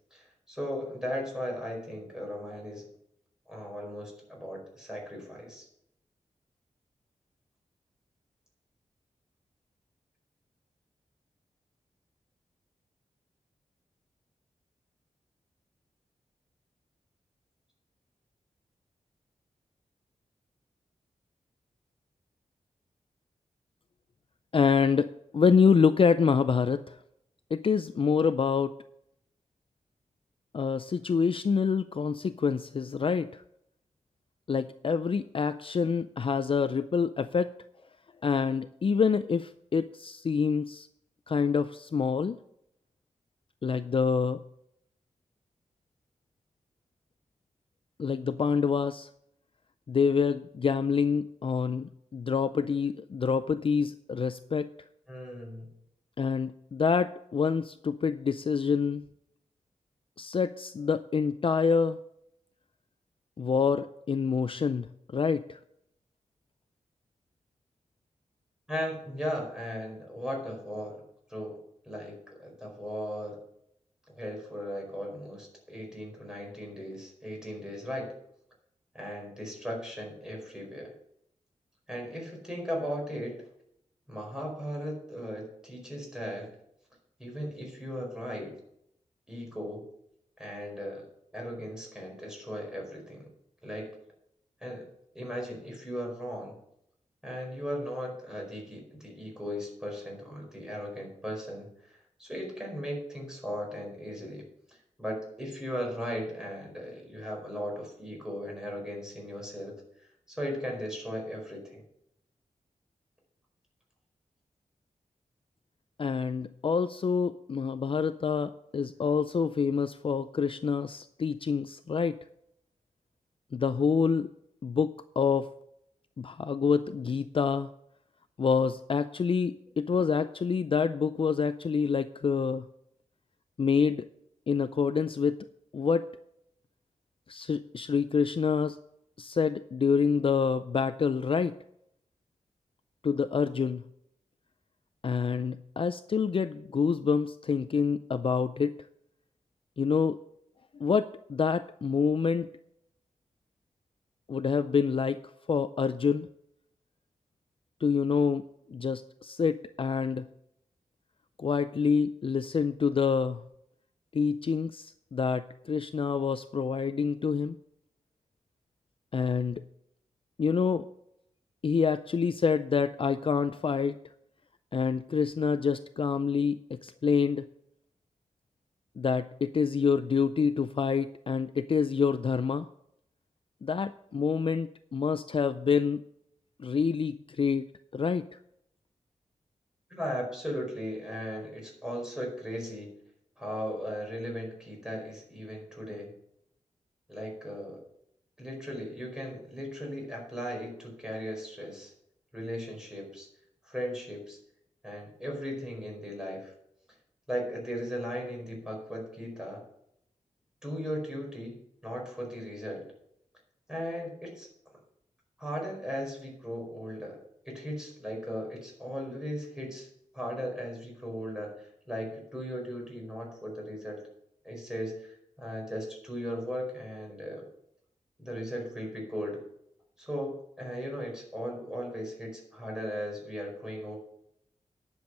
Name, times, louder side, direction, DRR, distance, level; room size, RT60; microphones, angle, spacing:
voice 1, 0.1-2.9 3.5-5.7 55.1-55.7 68.7-71.0 71.3-71.6 71.8-73.4 74.1-78.1 78.9-80.9 81.9-83.4 84.1-86.5 87.2-88.5 89.3-89.8 90.4-91.1 91.3-93.2 93.6-93.9 94.6-94.8 95.1-96.6 97.2-101.7 102.2-109.8 110.3-111.8 189.9-193.0 193.4-196.1 197.1-197.8 198.4-201.9 202.3-203.3 203.6-204.4 204.8-206.5 207.3-209.6 210.6-212.8 213.7-214.5 215.4-219.9 220.1-221.5 221.9-224.0 224.4-227.4 228.2-229.4 230.0-234.0, equal, 5° right, -1 dB, 4.8 m, -37 dB
voice 2, 24.5-27.0 27.5-28.7 30.5-33.4 34.5-37.5 38.2-40.9 41.3-42.4 43.6-44.4 48.0-49.1 49.9-54.7 56.2-59.0 60.2-62.0 63.4-65.6 116.0-122.2 123.5-124.3 124.6-125.5 126.2-127.7 128.4-132.7 133.6-134.1 134.5-135.5 135.7-136.1 137.3-138.8 139.2-141.6 143.0-143.9 145.0-148.9 149.8-150.2 150.8-152.5 154.3-155.2 155.5-156.3 157.8-160.3 161.4-163.4 164.1-167.6 169.1-169.6 170.4-170.9 171.6-174.0 174.7-177.4 179.0-182.7 183.6-186.0 186.6-188.4, left 6 dB, 45° left, 12 dB, 0.4 m, -27 dB
10.5 x 7.2 x 6.4 m, 0.75 s
wide cardioid pair, 120°, 13 cm